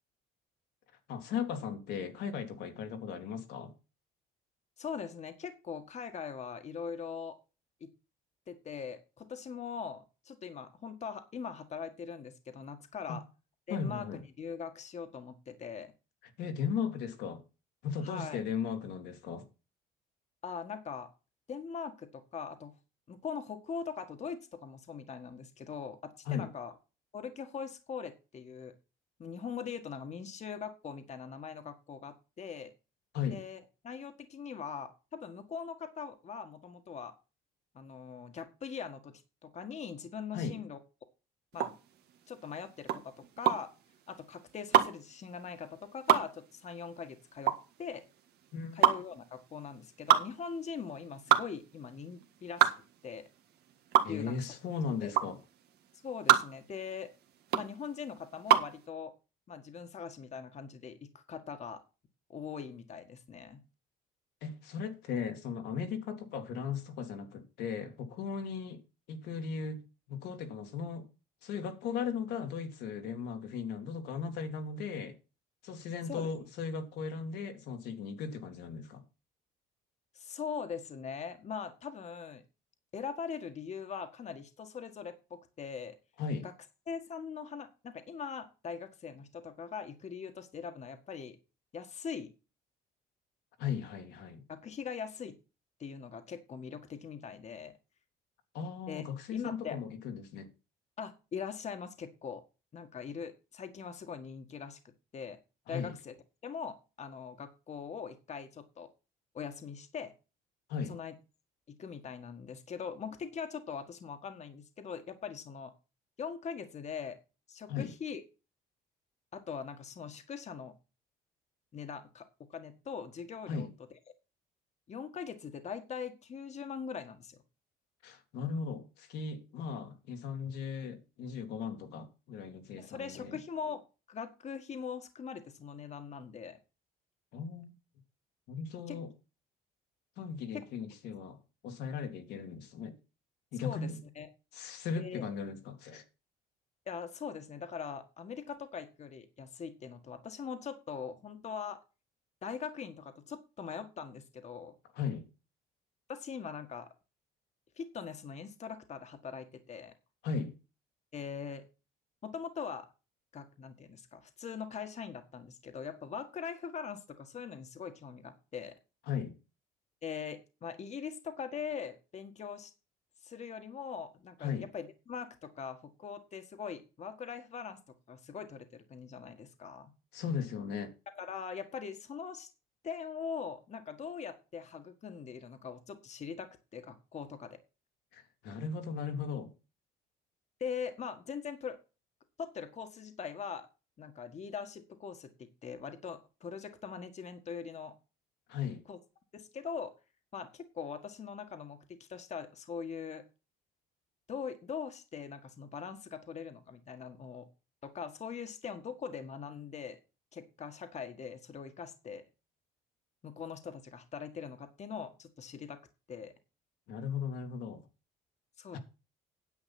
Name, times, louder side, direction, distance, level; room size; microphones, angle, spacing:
voice 1, 1.1-3.7 13.1-13.2 13.7-14.2 16.4-17.4 17.8-19.5 26.3-26.5 33.1-33.4 40.3-40.6 48.5-48.9 54.0-55.4 64.4-68.8 69.1-69.8 70.1-71.1 71.4-75.1 75.6-79.0 86.2-86.5 93.6-94.4 98.5-100.5 105.7-105.9 110.7-111.0 117.7-117.9 123.5-123.7 128.0-133.4 137.3-137.8 138.5-139.1 140.2-142.9 143.5-144.0 144.5-146.0 154.9-155.3 160.2-160.5 169.1-169.3 174.4-174.7 180.1-180.9 188.1-189.5 198.5-198.8 216.9-217.8 218.7-218.8, left 6 dB, 80° left, 2.5 m, -37 dB
voice 2, 4.8-7.4 7.8-7.9 8.5-13.2 13.7-15.9 18.0-18.4 20.4-21.1 21.5-22.7 23.1-26.7 27.1-28.7 29.2-32.7 33.3-37.1 37.7-40.8 41.5-41.8 42.3-43.7 44.1-47.5 47.8-48.0 48.7-52.7 53.0-53.3 54.1-54.5 55.0-55.1 56.0-57.1 57.5-59.1 59.5-61.8 62.3-63.6 76.0-76.3 80.1-82.4 82.9-85.9 86.4-86.5 86.9-91.4 91.7-92.3 94.5-95.3 95.8-97.7 98.9-99.0 99.3-99.8 101.0-102.4 102.7-104.8 105.1-105.4 105.7-106.1 106.4-108.9 109.3-110.1 110.9-111.1 111.8-115.7 116.2-117.2 117.5-118.2 119.3-120.7 121.7-124.0 124.9-127.4 132.8-133.8 134.1-136.6 138.9-139.0 140.5-140.6 143.6-144.3 145.0-145.2 146.9-151.8 152.4-154.7 156.1-156.9 157.8-159.9 161.1-161.6 162.2-162.9 163.3-168.7 170.0-172.7 173.2-177.8 178.1-179.9 181.1-182.5 182.8-187.6 190.6-191.8 192.4-193.7 194.0-197.9 198.9-199.0 199.3-199.9 200.3-203.2 204.3-207.5 207.8-210.0 210.3-212.2 213.2-215.8 216.1-216.3 218.6-218.8, left 6 dB, 40° left, 1.7 m, -42 dB
sound 1, 41.5-58.8, right 11 dB, 70° right, 1.7 m, -28 dB
9.9 x 8.0 x 5.9 m
cardioid pair, 110°, 17 cm